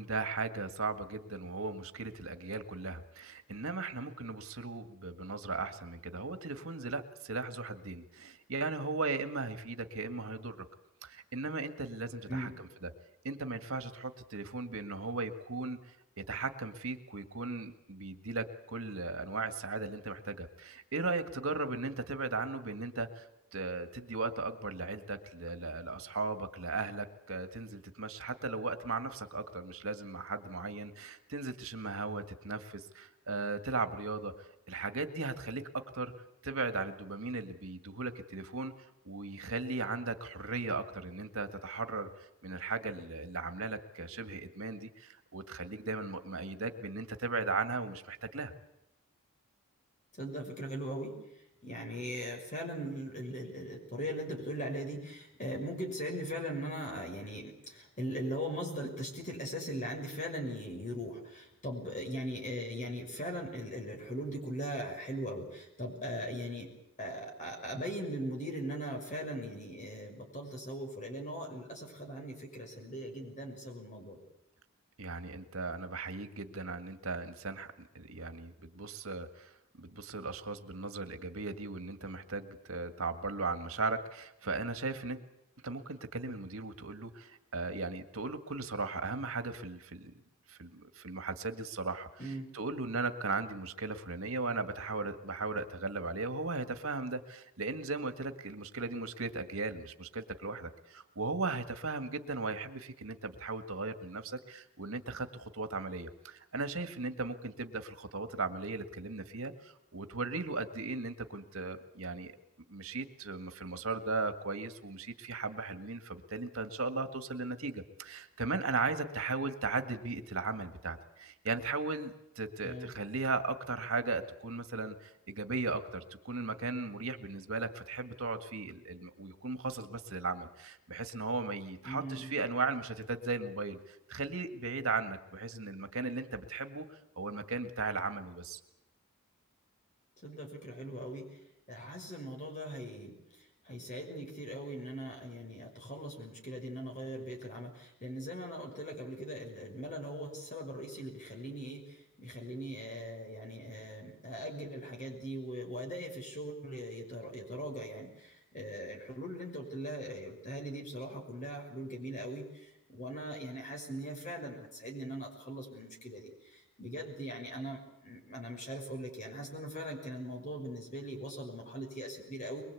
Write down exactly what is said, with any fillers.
ده حاجة صعبة جدًا وهو مشكلة الأجيال كلّها، إنّما إحنا ممكن نبُص له ب بنظرة أحسن من كده، هو التليفون زلا سلاح ذو حدين، يعني هو يا إمّا هيفيدك يا إمّا هيضرك، إنّما أنت اللي لازم تتحكّم إمم. في ده، أنت ما ينفعش تحُط التليفون بإن هو يكون يتحكّم فيك ويكون بيدّي لك كل أنواع السعادة اللي أنت محتاجها، إيه رأيك تجرّب إن أنت تبعد عنّه بإن أنت ت تدّي وقت أكبر لعيلتك، ل ل لأصحابك، لأهلك، تنزل تتمشّى حتى لو وقت مع نَفْسك أكتر مش لازم مع حد معيّن، تنزل تشم هوا، تتنفّس، آآ، تلعب رياضة، الحاجات دي هتخلّيك أكتر تبعد عن الدوبامين اللي بيدّيه لك التليفون، ويخلّي عندك حرية أكتر إن أنت تتحرّر من الحاجة ال اللي عاملة لك شِبه إدمان دي، وتخلّيك دايمًا م مقيّداك بإن أنت تبعد عنها ومش محتاج لها. تصدّق فكرة حلوة أوي، يعني فعلًا ال ال ال الطريقة اللي أنت بتقول لي عليها دي آآ ممكن تساعدني فعلًا إن أنا يعني ال اللي هو مصدر التشتيت الأساسي اللي عندي فعلًا ي يروح. طب يعني آآ يعني فعلًا ال ال الحلول دي كلّها حلوة أوي. طب آآ يعني آآ أ أبيّن للمدير إن أنا فعلًا يعني آآ بطّلت أسوّف ولا لإن هو للأسف خَد عني فكرة سلبية جدًا بسبب الموضوع ده. يعني أنت أنا باحييك جدًا على إن أنت إنسان ح يعني بتبُص بتبُص للأشخاص بالنظرة الإيجابية دي، وإن أنت محتاج ت تعبّر له عن مشاعرك، فأنا شايف إن أنت ممكن تكلم المدير وتقول له آآ يعني تقول له بكل صراحة، أهم حاجة في ال في ال في الم في المحادثات دي الصراحة، إمم. تقول له إن أنا كان عندي مشكلة فلانية وأنا باتحاول باحاول أتغلب عليها وهو هيتفهم ده، لإن زي ما قُلت لك المشكلة دي مشكلة أجيال مش مشكلتك لوحدك، وهو هيتفهم جدًا وهيحب فيك إن أنت بتحاول تغيّر من نَفْسك وإن أنت خدت خطوات عملية. أنا شايف إن أنت ممكن تبدأ في الخطوات العملية اللي اتكلمنا فيها، وتورّي له قد إيه إن أنت كنت يعني مشيت م في المسار ده كويس، ومشيت فيه حبّة حلوين، فبالتالي أنت إن شاء الله هتوصل لنتيجة. كمان أنا عايزك تحاول تعدّل بيئة العمل بتاعتك، يعني تحاول ت ت تمام. تخلّيها أكتر حاجة تكون مثلًا إيجابية أكتر، تكون المكان مريح بالنسبة لك فتحب تقعد فيه ال الم ويكون مخصص بس للعمل، بحيث إن هو ما يتحطّش إمم. فيه أنواع المشتتات زي الموبايل. تخلّيه بعيد عنّك، بحيث إن المكان اللي أنت بتحبه هو المكان بتاع العمل وبس. تصدق فكرة حلوة أوي، حاسس الموضوع ده هي هيساعدني كتير أوي إن أنا يعني أتخلّص من المشكلة دي، إن أنا أغيّر بيئة العمل، لإن زي ما أنا قُلت لك قبل كده ال الملل هو السبب الرئيسي اللي بيخلّيني إيه، بيخلّيني آآ يعني آمم أأجّل الحاجات دي و وأدائي في الشغل يتر يتراجع يعني. آآ الحلول اللي أنت قُلت لها قُلتها لي دي بصراحة كلّها حلول جميلة أوي، وأنا يعني حاسس إن هي فعلًا هتساعدني إن أنا أتخلّص من المشكلة دي. بجد يعني أنا م أنا مش عارف أقول لك إيه، أنا حاسس إن أنا فعلًا كان الموضوع بالنسبة لي وصل لمرحلة يأس كبيرة أوي.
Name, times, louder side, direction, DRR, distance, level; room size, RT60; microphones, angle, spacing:
voice 1, 0.0-10.6 11.0-12.9 13.2-35.6 35.9-36.1 36.4-38.7 39.0-48.5 75.0-85.2 85.6-90.1 90.5-112.3 112.7-138.6, right 3 dB, 75° right, 8 dB, 1.8 m, -37 dB
voice 2, 50.2-51.1 51.6-66.7 67.0-74.2 92.2-92.5 122.6-122.9 131.8-132.3 140.2-141.3 141.7-143.2 143.7-172.6, equal, 35° left, 3 dB, 6.1 m, -40 dB
23.0 x 22.5 x 8.4 m, 0.84 s
head